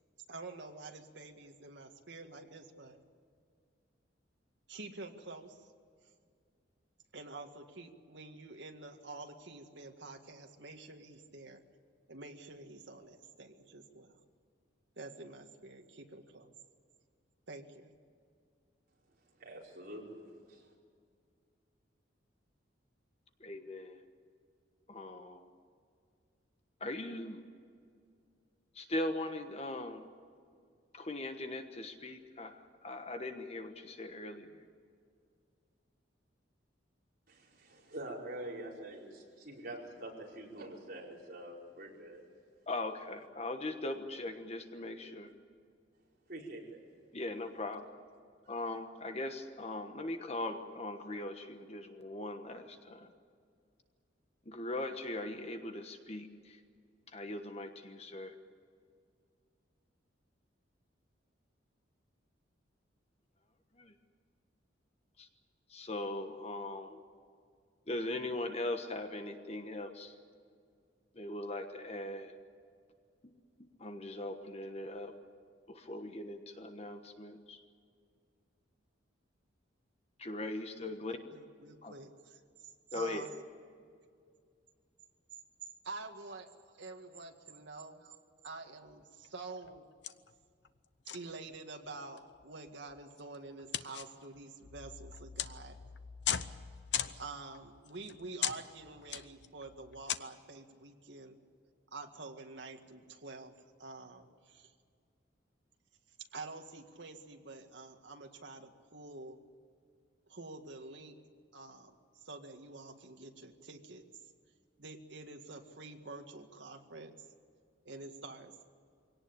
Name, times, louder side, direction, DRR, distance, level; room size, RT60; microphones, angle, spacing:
voice 1, 0.3-3.0 4.7-5.7 7.1-11.6 12.1-14.2 15.0-16.5 17.5-17.9 80.8-80.9 81.3-83.4 85.8-88.2 88.4-89.9 91.1-95.8 97.2-101.4 101.9-103.5 103.8-104.7 106.3-109.4 110.3-111.2 111.5-114.0 114.8-117.1 117.9-118.5, right 3 dB, 65° right, 4 dB, 2.0 m, -48 dB
voice 2, 19.4-20.7 37.3-42.2 46.3-46.8 48.4-48.5, right 1 dB, 50° right, -3 dB, 5.2 m, -46 dB
voice 3, 23.4-24.0 24.9-25.5 26.8-27.4 28.7-30.1 30.9-34.6 42.7-45.3 47.1-47.8 48.5-53.1 54.4-56.6 57.1-58.3 63.7-63.9 65.2-65.3 65.7-67.0 67.9-70.1 71.1-72.3 73.2-73.3 73.6-75.1 75.7-77.6 80.2-81.2 81.8-81.9 82.9-83.3, left 2 dB, 35° left, 6 dB, 1.3 m, -40 dB
sound 1, 89.0-89.3 89.6-89.8 90.0-90.8 91.1-91.6 92.2-100.2, left 9 dB, 65° left, 0.8 m, -40 dB
23.5 x 18.0 x 8.8 m, 2.2 s
head